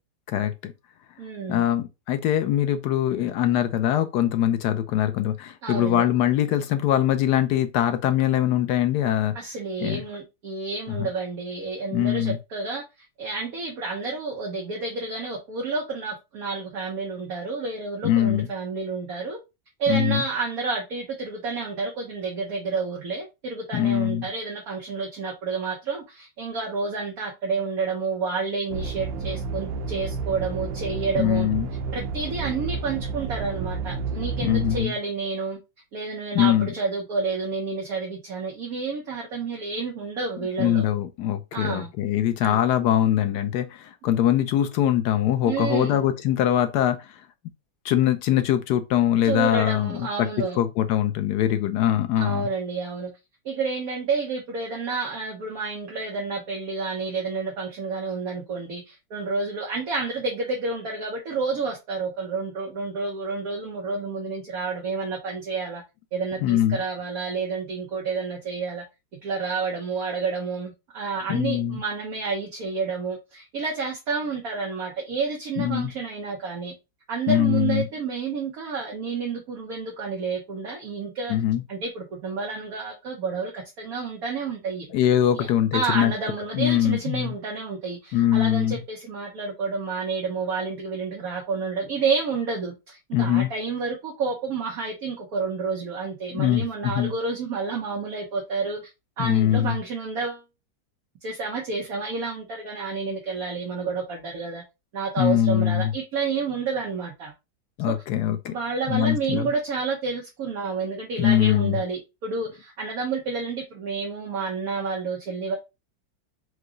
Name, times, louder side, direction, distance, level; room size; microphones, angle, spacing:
voice 1, 0.3-0.7 1.5-9.3 9.8-10.0 10.9-11.1 11.9-12.4 18.0-18.5 19.9-20.2 23.7-24.3 31.2-31.7 34.4-35.0 36.3-36.7 40.6-47.0 47.8-50.3 50.6-52.5 66.4-66.8 71.3-71.8 75.6-75.9 77.3-77.9 81.3-81.6 84.9-86.1 86.5-87.3 88.1-88.8 93.1-93.5 96.3-97.1 99.2-99.8 105.2-105.9 107.8-108.6 108.9-109.5 111.2-111.8, left 11 dB, 70° left, 1.1 m, -22 dB
voice 2, 1.2-1.6 5.6-6.0 9.3-12.8 13.2-19.4 19.8-31.5 31.9-35.6 35.9-40.8 41.5-41.9 42.4-42.6 45.5-46.0 49.2-50.6 52.2-53.1 53.4-65.8 66.1-68.8 69.2-76.7 77.1-81.3 81.7-84.9 85.3-98.9 99.2-100.5 101.2-104.6 104.9-107.3 107.9-108.0 108.5-115.6, right 4 dB, 60° right, 1.2 m, -30 dB
sound 1, 28.7-34.9, right 5 dB, 85° right, 1.3 m, -31 dB
4.9 x 2.2 x 3.7 m
omnidirectional pair, 2.0 m